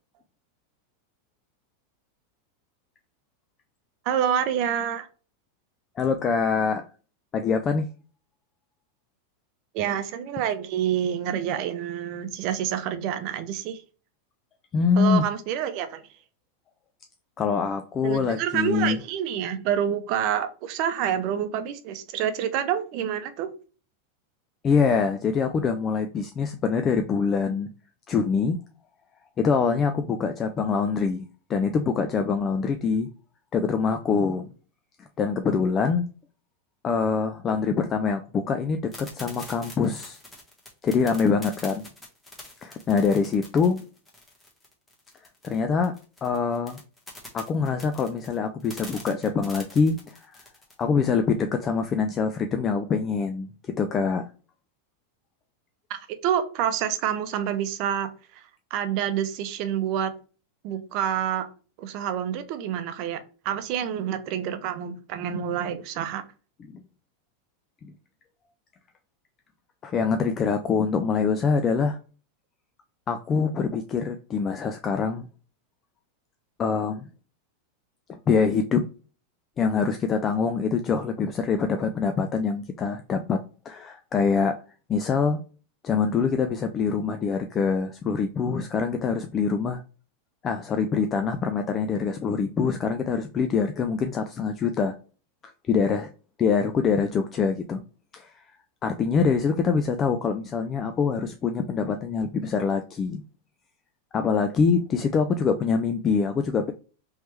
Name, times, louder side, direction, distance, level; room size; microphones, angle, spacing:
voice 1, 4.1-5.1 9.7-13.8 15.0-16.0 18.0-23.5 55.9-58.4 58.7-60.1 60.6-61.5 61.8-63.2 63.4-66.2, right 9 dB, 50° right, 0.6 m, -27 dB
voice 2, 6.0-6.9 7.3-7.8 14.7-15.2 17.4-19.0 24.6-27.7 28.1-28.6 29.4-33.1 33.5-34.5 35.0-36.1 36.8-40.2 40.8-41.9 42.6-43.8 45.4-46.0 46.2-46.8 47.3-50.4 50.8-54.3 66.7-66.8 67.8-67.9 69.8-72.0 73.1-75.3 76.6-77.1 78.1-78.8 79.6-84.6 84.9-85.4 85.8-89.8 90.4-95.0 95.4-96.1 96.4-97.8 98.1-98.3 98.8-103.2 104.1-106.7, left 5 dB, 25° left, 0.3 m, -24 dB
sound 1, 38.9-50.8, left 1 dB, 10° left, 1.3 m, -44 dB
3.2 x 3.1 x 3.1 m
supercardioid pair, 135°, 0 cm